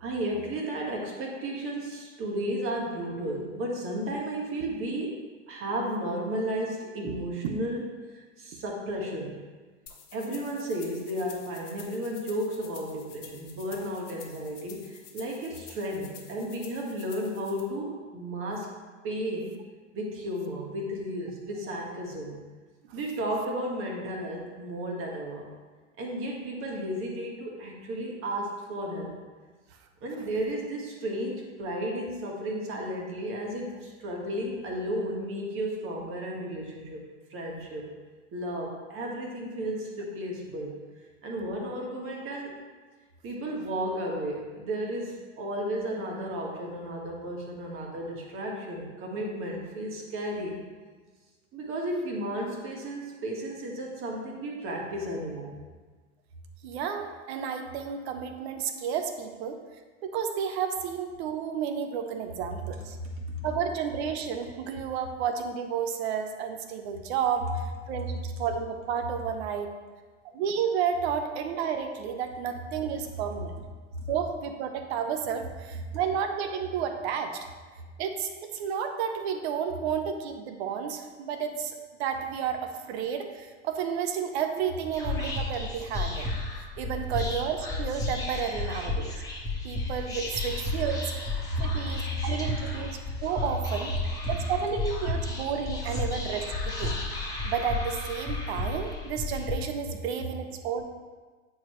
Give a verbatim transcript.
I agree that expectations today are brutal, but sometimes I feel we have normalized emotional suppression. Everyone says they are fine, everyone jokes about depression, burnout, anxiety, like it's strength, and we have learned how to mask pain with humor, with reels, with sarcasm. We talked about mental health more than ever, and yet people hesitate to actually ask for help. And there is this strange pride in suffering silently, as if struggling alone make you stronger, and relationship, friendship, love, everything feels replaceable. And one argument and people walk away. There is always another option, another person, another distraction. Commitment feels scary because it demands patience. Patience isn't something we practice anymore. Yeah, and I think commitment scares people because they have seen too many broken examples. Our generation grew up watching divorces, unstable job, friendships falling apart overnight. We were taught indirectly that nothing is permanent. So we protect ourselves by not getting too attached. It's it's not that we don't want to keep the bonds, but it's that we are afraid of investing everything and ending up empty-handed. Even careers feel temporary nowadays. People will switch fields, cities, identities so often that stability feels boring and even risky too. But at the same time, this generation is brave in its own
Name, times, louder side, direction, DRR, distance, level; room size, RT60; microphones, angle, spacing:
voice 1, 0.0-5.2 5.5-7.9 8.1-9.4 10.1-18.7 19.0-19.6 19.9-22.4 22.9-25.5 26.0-29.2 30.0-37.9 38.3-40.7 41.2-42.6 43.2-50.6 51.5-55.6 63.3-63.5 74.0-74.1 91.5-92.3, right 1 dB, 35° right, -1 dB, 1.8 m, -33 dB
voice 2, 7.0-7.6 8.5-8.6 22.9-23.0 56.6-59.6 60.0-63.0 63.4-69.7 70.3-73.6 74.1-77.5 78.0-86.3 86.8-89.2 89.6-91.1 91.6-94.0 94.3-97.0 97.4-100.8, right 7 dB, 55° right, 6 dB, 1.0 m, -31 dB
sound 1, 9.9-17.6, left 7 dB, 70° left, 1.7 m, -50 dB
Whispering, 84.9-99.5, left 2 dB, 10° left, 1.6 m, -33 dB
9.3 x 4.7 x 3.2 m, 1.4 s
hypercardioid pair, 105°, 38 cm